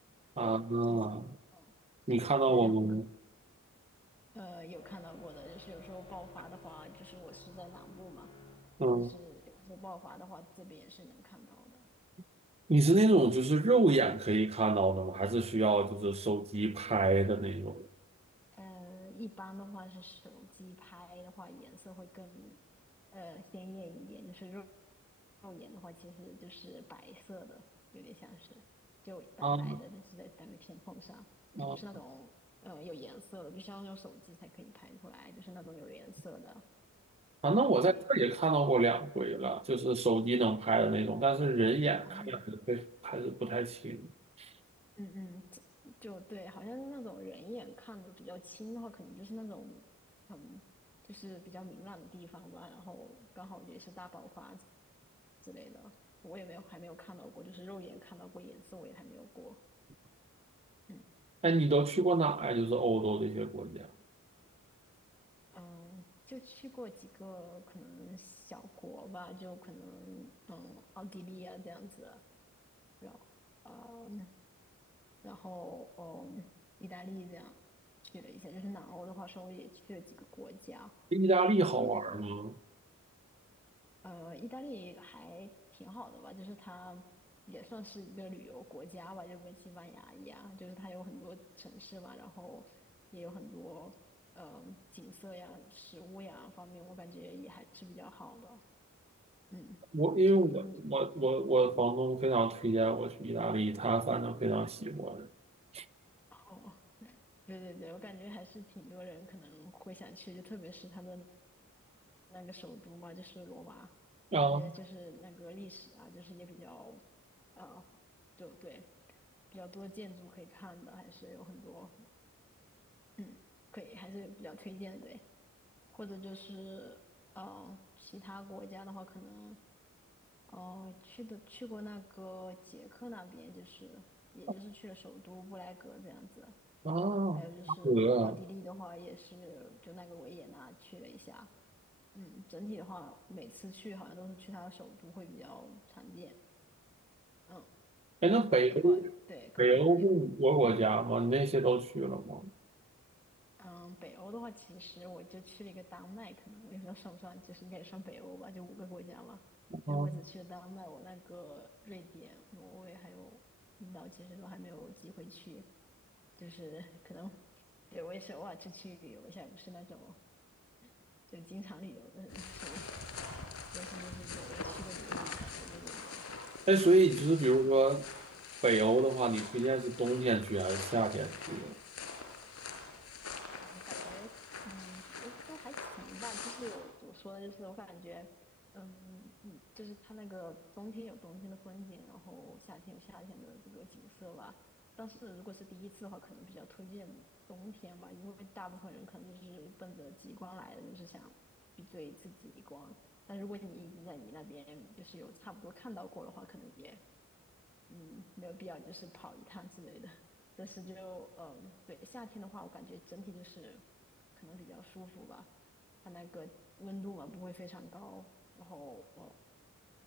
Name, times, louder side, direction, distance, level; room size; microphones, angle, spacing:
voice 1, 0.4-1.2 2.1-3.1 8.8-9.1 12.7-17.9 29.4-29.8 31.6-31.8 37.4-44.1 61.4-63.9 81.1-82.5 99.9-105.3 105.7-105.8 114.3-114.7 136.8-137.4 137.8-138.4 148.2-149.0 149.6-152.5 159.7-160.2 176.7-178.0 178.6-181.8, right 2 dB, 30° right, 0.9 m, -29 dB
voice 2, 2.5-3.0 4.3-8.3 8.9-11.9 18.5-22.6 23.1-24.7 25.4-27.6 27.9-28.6 29.0-31.3 31.6-32.3 32.6-36.6 37.7-38.0 42.0-42.4 44.9-49.9 50.3-50.6 51.1-54.6 55.4-55.9 56.2-59.6 60.9-61.0 65.5-72.2 73.0-73.2 73.6-74.3 75.2-76.5 76.8-77.6 78.0-80.9 81.8-82.3 84.0-87.1 87.5-92.8 93.1-94.0 94.3-98.6 99.5-99.8 100.3-101.3 101.6-101.8 106.3-107.2 107.5-111.3 112.3-113.9 114.4-117.0 117.5-117.9 118.4-119.2 119.5-122.1 123.2-123.4 123.7-125.2 125.9-127.0 127.3-129.6 130.5-134.1 134.3-136.5 137.3-141.5 142.1-146.4 147.5-147.7 148.5-149.0 149.3-150.1 150.8-150.9 153.6-159.4 159.9-163.4 163.8-165.7 166.4-167.4 167.9-170.2 170.8-170.9 171.3-172.9 173.4-176.3 183.3-184.3 184.6-188.3 188.7-194.6 195.0-197.2 197.5-201.3 201.8-203.0 203.3-207.0 207.9-210.2 210.6-213.8 214.4-215.5 216.0-218.3 218.6-219.3, left 1 dB, 10° left, 1.6 m, -49 dB
sound 1, 4.7-9.9, left 3 dB, 25° left, 6.0 m, -56 dB
sound 2, 172.3-186.8, left 4 dB, 90° left, 5.8 m, -45 dB
28.0 x 27.0 x 7.5 m
head